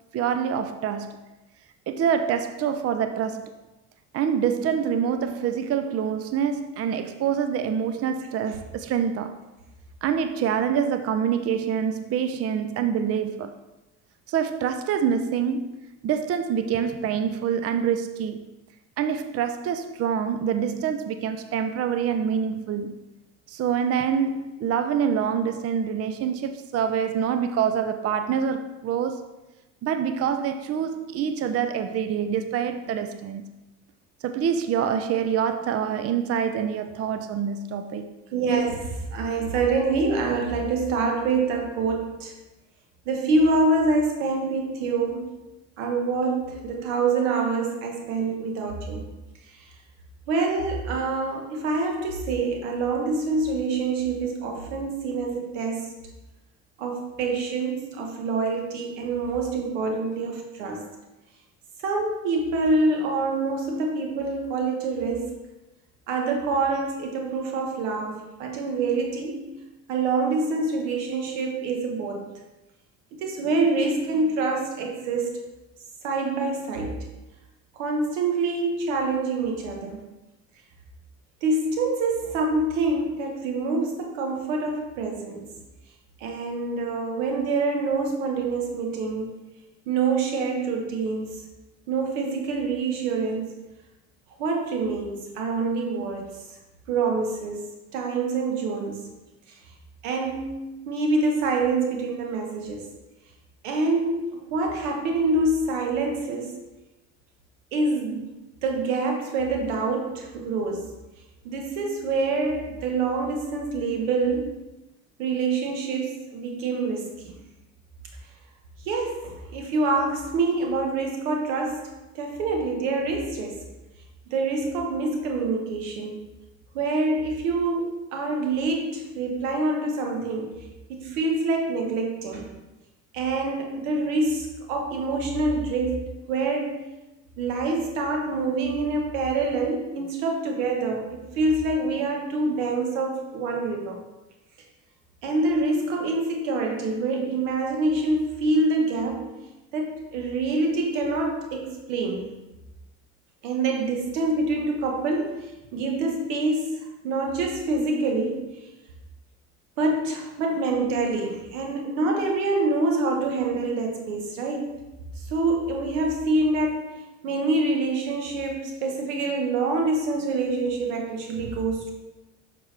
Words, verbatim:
purely of trust. It's a test for the trust. And distance removes the physical closeness and exposes the emotional stress, strength. And it challenges the communications, patience, and belief. So, if trust is missing, distance becomes painful and risky. And if trust is strong, the distance becomes temporary and meaningful. So, in the end, love in a long distance relationship survives not because of the partners are close, but because they choose each other every day despite the distance. So, please your, share your th- uh, insights and your thoughts on this topic. Yes, I certainly. I would like to start with the quote. The few hours I spent with you are worth the thousand hours I spent without you. Well, uh, if I have to say, a long distance relationship is often seen as a test of patience, of loyalty, and most importantly, of trust. Some people, or most of the people, call it a risk, other calls it a proof of love, but in reality, a long distance relationship is both. It is where risk and trust exist side by side, constantly challenging each other. Distance is something that removes the comfort of presence. And uh, when there are no spontaneous meeting, no shared routines, no physical reassurance, what remains are only words, promises, times, and zones, and maybe the silence between the messages. And what happened in those silences is the gaps where the doubt grows. This is where the long distance label relationships became risky. Yes, if you ask me about risk or trust, definitely there is risk. The risk of miscommunication, where if you are late replying onto something, it feels like neglecting. And the risk of emotional drift, where lives start moving in a parallel instead of together. It feels like we are two banks of one river. And the risk of insecurity, where imagination fill the gap that reality cannot explain, and that distance between two couple give the space not just physically but but mentally, and not everyone knows how to handle that space, right? So we have seen that many relationships, specifically long distance relationship, actually goes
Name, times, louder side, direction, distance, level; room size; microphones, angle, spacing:
voice 1, 0.1-1.2 1.9-3.5 4.1-9.4 10.0-13.5 14.3-18.6 19.0-22.9 23.5-29.3 29.8-33.4 34.2-38.2, right 8 dB, 40° right, 0.5 m, -26 dB
voice 2, 38.3-42.3 43.0-45.3 45.8-49.0 50.3-55.9 56.8-60.8 61.8-65.3 66.1-69.5 69.9-72.3 73.1-75.4 76.0-77.0 77.8-80.1 81.4-85.5 86.2-89.4 89.9-91.4 91.9-93.6 94.4-96.3 96.9-99.1 100.0-102.9 103.6-106.6 107.7-108.3 108.6-110.9 111.4-114.6 115.2-117.4 118.9-123.6 124.3-126.2 126.7-130.5 130.9-132.5 133.1-136.8 137.4-144.0 145.2-149.3 149.7-152.4 153.4-155.5 155.7-158.4 159.8-164.7 165.3-166.8 167.2-171.9, right 3 dB, 90° right, 1.2 m, -26 dB
6.5 x 5.8 x 3.3 m
supercardioid pair, 80°, 36 cm